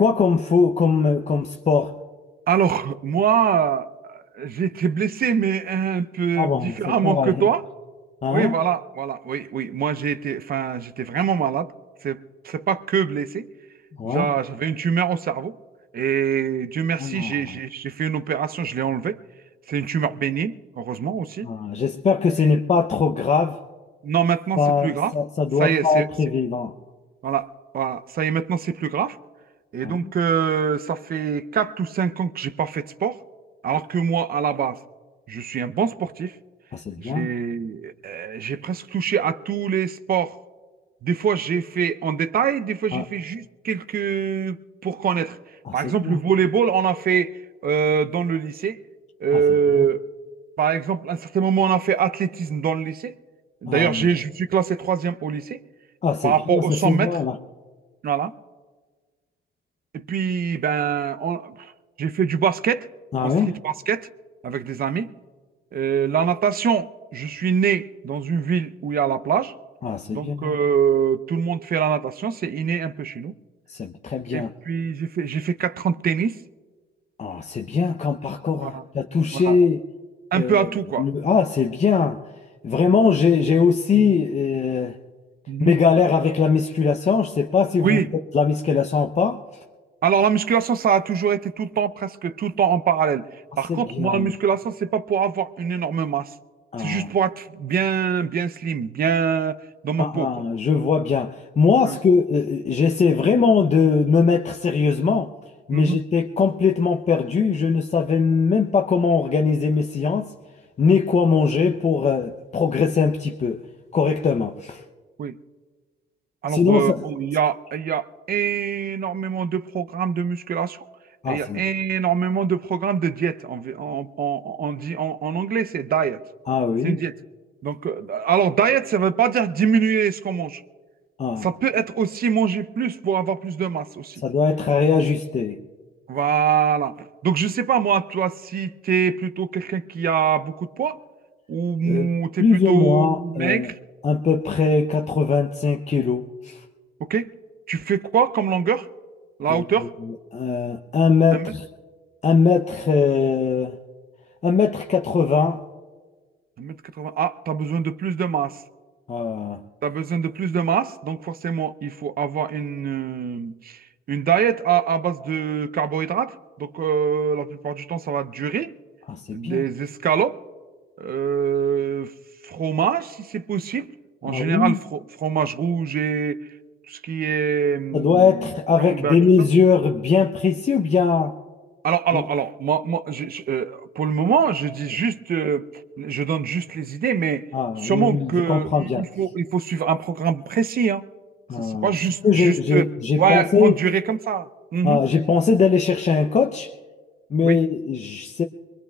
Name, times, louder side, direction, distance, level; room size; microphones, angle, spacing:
voice 1, 0.0-2.0 6.4-7.4 8.2-8.6 14.0-14.3 17.0-17.4 21.4-23.6 24.6-26.7 29.8-30.1 36.7-37.3 42.9-43.0 45.7-46.2 49.3-49.4 49.8-49.9 53.7-54.1 56.0-57.4 63.1-63.5 69.8-70.6 73.7-74.5 77.2-79.8 80.3-80.7 81.0-82.2 82.6-85.0 85.6-88.0 88.3-89.4 93.7-94.4 96.7-97.1 100.0-105.3 105.7-110.3 110.8-113.6 113.9-114.8 116.5-117.0 121.2-121.6 126.5-127.0 131.2-131.5 134.2-135.6 141.8-142.1 142.4-143.7 144.0-146.6 149.5-149.6 150.3-151.6 152.2-153.8 154.4-155.6 159.1-159.6 169.1-169.6 174.2-174.8 177.9-181.3 182.1-182.2 187.5-189.0 191.5-191.9 192.2-193.9 194.8-196.7 197.3-198.4, left 5 dB, 35° left, 0.5 m, -21 dB
voice 2, 2.5-7.6 8.3-11.7 12.0-13.5 14.0-15.6 15.9-19.2 19.7-21.5 22.4-22.6 24.0-25.1 25.6-26.1 27.2-27.5 27.7-29.2 29.7-33.2 33.6-34.8 35.3-36.3 37.0-40.4 41.0-44.6 44.8-45.4 45.7-48.8 49.2-50.1 50.6-53.1 53.6-55.6 56.2-57.2 58.0-58.3 59.9-61.7 62.0-62.9 63.2-63.3 63.6-64.1 64.4-65.1 65.7-69.5 70.1-73.3 74.3-76.4 78.6-78.8 79.3-79.6 80.3-81.0 84.0-84.1 85.5-85.7 87.8-88.1 90.0-93.3 93.6-96.3 96.8-100.3 101.8-102.0 105.7-106.0 115.2-115.4 116.4-120.8 121.3-126.2 126.8-127.1 127.6-130.6 131.4-134.2 136.1-141.0 141.5-143.7 147.0-147.3 147.7-148.9 149.4-149.9 151.3-151.5 156.6-158.6 159.8-163.8 164.1-168.7 169.3-170.4 171.0-172.1 172.4-173.9 174.2-176.4 176.9-178.5 178.8-179.5 181.8-185.7 186.0-187.4 187.8-191.0 191.6-192.8 193.2-195.0 197.4-197.6, right 7 dB, 50° right, 0.5 m, -24 dB
24.0 x 21.0 x 2.3 m
cardioid pair, 90°, 20 cm